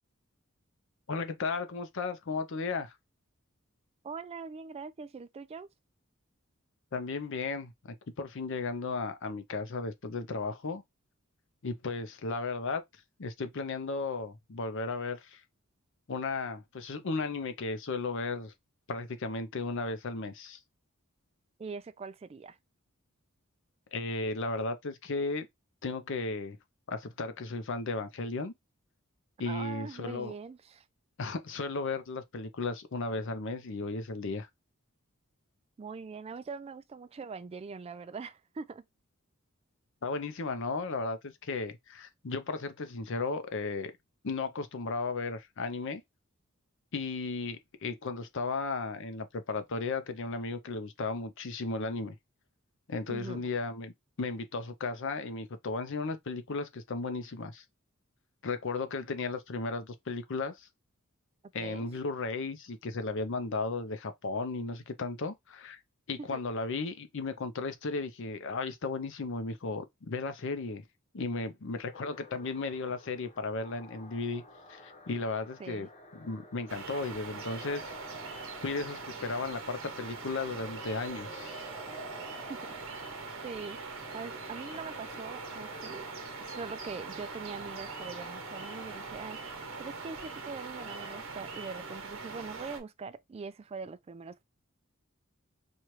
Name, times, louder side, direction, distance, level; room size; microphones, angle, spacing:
voice 1, 1.1-2.9 6.9-10.8 11.6-12.8 13.2-15.4 16.1-18.5 18.9-20.6 23.9-25.5 25.8-26.6 26.9-28.5 29.4-30.3 31.2-34.5 40.0-43.9 44.2-46.0 46.9-52.1 52.9-57.6 58.4-60.7 61.5-65.8 66.1-70.8 71.1-74.4 74.7-77.9 78.6-81.6, left 3 dB, 65° left, 0.6 m, -35 dB
voice 2, 4.0-5.7 21.6-22.6 29.5-30.9 35.8-38.8 53.1-53.4 61.6-61.9 66.3-66.4 75.6-75.9 82.5-82.8 83.4-86.1 86.4-89.4 89.8-94.4, right 5 dB, 30° right, 0.3 m, -42 dB
sound 1, 71.9-91.2, left 1 dB, 30° left, 1.0 m, -51 dB
sound 2, 76.7-92.8, right 4 dB, 70° right, 1.1 m, -42 dB
4.3 x 2.4 x 3.1 m
head